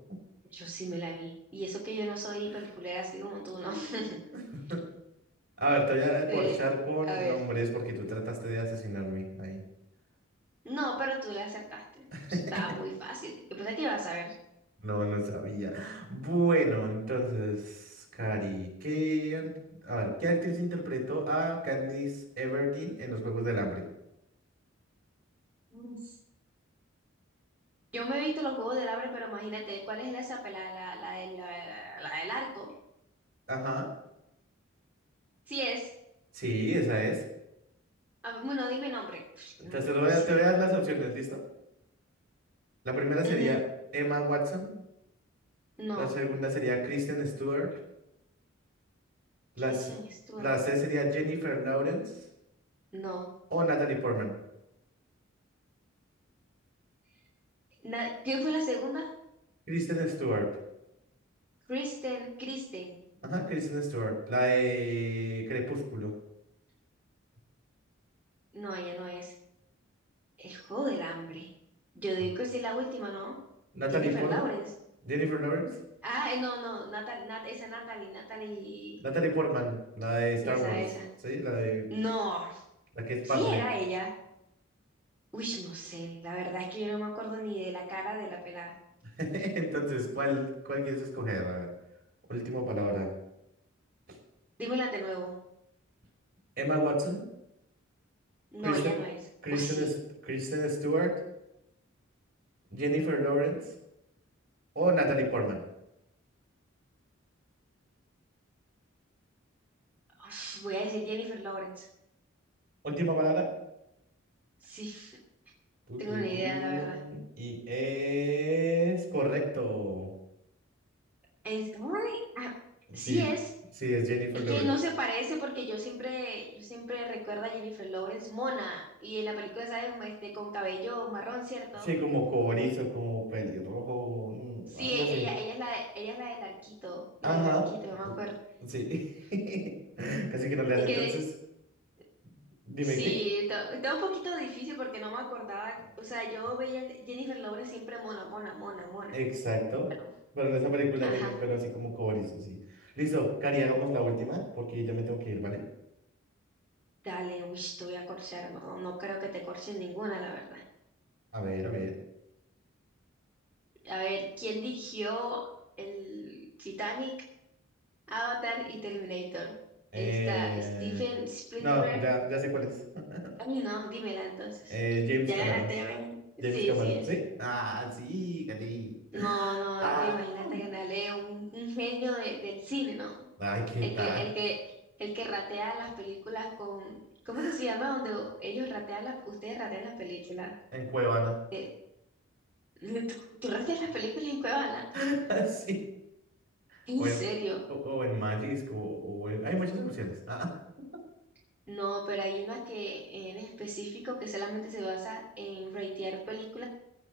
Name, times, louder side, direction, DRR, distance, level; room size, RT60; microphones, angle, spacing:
voice 1, 0.5-4.2 6.3-6.6 7.1-7.4 10.6-14.3 25.7-26.0 27.9-32.7 35.5-35.9 38.2-40.2 43.2-43.6 45.8-46.1 49.7-50.5 52.9-53.3 57.8-59.1 61.7-63.0 68.5-69.3 70.4-71.5 71.9-73.4 73.9-74.7 76.0-79.0 80.4-81.1 81.9-82.6 83.2-84.1 85.3-88.7 94.6-95.3 98.5-99.2 99.5-99.9 110.2-111.9 114.6-115.2 116.0-117.0 121.4-122.5 122.9-123.5 124.5-131.9 134.7-138.4 140.9-141.2 142.8-149.1 150.0-150.1 151.0-151.3 157.0-160.6 163.8-165.4 165.8-167.1 168.1-169.5 169.9-172.0 173.4-174.8 175.2-176.2 176.5-177.0 179.1-183.1 183.8-184.6 185.0-187.0 187.2-190.6 191.5-191.6 192.8-193.2 193.4-194.8 196.9-197.6 201.7-206.6, right 1 dB, 10° right, -5 dB, 3.0 m, -35 dB
voice 2, 3.6-4.1 4.7-4.8 5.6-9.6 12.1-12.4 14.8-17.8 18.1-19.5 19.8-22.1 22.4-23.8 33.5-33.9 36.3-37.2 39.6-41.4 42.8-43.6 43.9-44.8 46.0-47.7 49.6-49.9 50.4-52.0 53.5-54.3 59.7-60.5 63.2-66.1 73.7-74.5 75.1-75.7 79.0-80.8 81.2-81.8 83.0-83.6 89.2-91.7 92.3-93.1 96.6-97.2 98.6-98.9 99.4-99.9 100.3-101.1 102.7-103.6 104.8-105.6 112.8-113.5 115.9-120.1 122.9-123.3 123.8-124.7 131.8-135.2 137.2-137.7 138.0-138.1 138.7-139.0 139.3-139.6 140.0-141.2 142.7-143.1 149.1-149.9 150.3-152.6 153.0-155.6 161.3-162.0 169.9-171.0 171.6-173.2 174.7-175.7 176.4-180.6 183.4-184.2 187.3-187.6 188.1-188.2 190.7-191.4 194.9-195.8 197.0-197.2 197.8-200.5, right 1 dB, 45° right, -2 dB, 5.7 m, -30 dB
17.0 x 6.3 x 8.7 m, 0.81 s
head